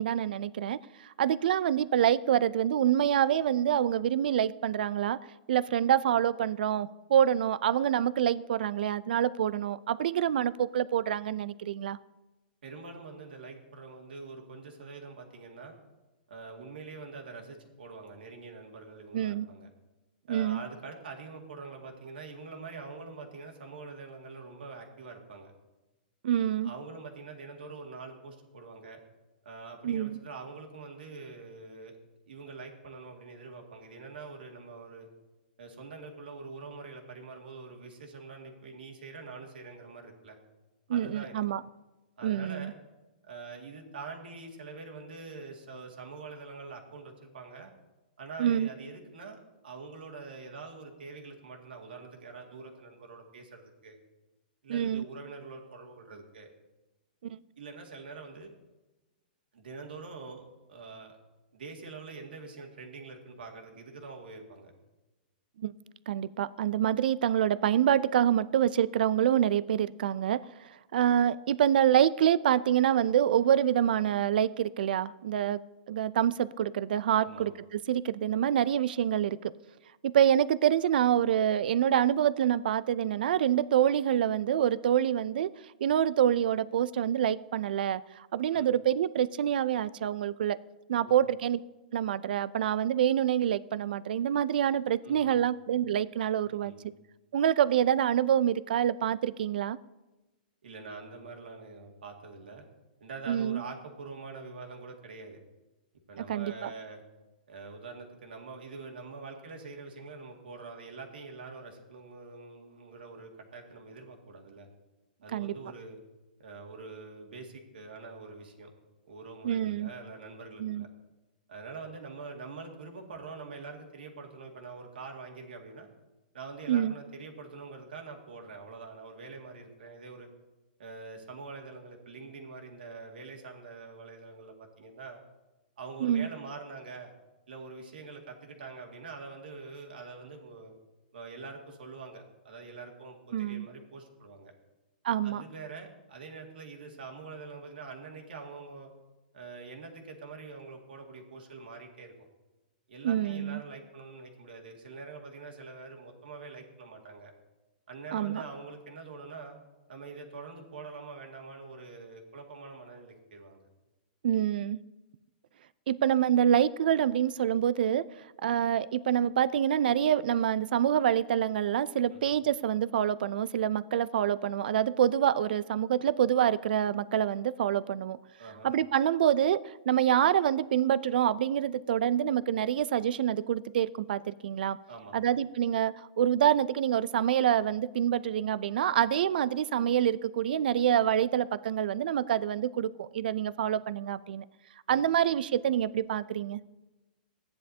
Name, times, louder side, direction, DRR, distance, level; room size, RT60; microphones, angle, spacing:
voice 1, 0.0-5.2 5.5-12.0 19.1-19.5 20.3-20.6 26.2-26.7 29.8-30.2 40.9-41.6 42.2-42.7 48.4-48.7 54.7-55.0 57.2-57.4 65.6-65.7 66.1-70.4 70.9-75.6 75.9-79.5 80.0-85.5 85.8-90.6 90.9-91.6 91.9-96.7 97.3-99.8 103.3-103.6 106.3-106.7 115.3-115.5 119.4-119.9 120.6-120.8 126.7-126.9 136.0-136.3 143.3-143.7 145.0-145.4 153.0-153.6 158.1-158.4 164.2-164.8 165.9-168.0 168.4-178.2 178.6-184.8 185.1-194.4 194.9-196.6, right 10 dB, 70° right, 18 dB, 0.4 m, -26 dB
voice 2, 12.6-15.8 16.3-19.7 20.3-25.5 26.6-29.0 29.4-32.0 32.2-35.1 35.6-40.4 40.9-41.4 42.2-42.7 43.2-47.7 48.2-54.0 54.6-56.5 57.6-58.5 59.5-61.2 61.5-64.7 77.2-77.5 88.5-88.7 91.0-91.2 95.0-95.4 96.4-96.8 100.6-102.6 103.0-105.4 106.1-107.0 107.5-114.7 115.2-116.0 116.4-118.7 119.0-120.9 121.5-125.9 126.3-130.3 130.8-135.2 135.8-137.1 137.5-140.7 141.1-144.5 145.2-148.9 149.3-152.3 152.9-157.3 157.9-159.6 159.9-163.7 172.1-172.3 178.4-178.7 184.9-185.2 194.9-195.1, right 4 dB, 90° right, 1 dB, 2.0 m, -45 dB
13.5 x 9.7 x 2.7 m, 1.1 s
hypercardioid pair, 150°, 5 cm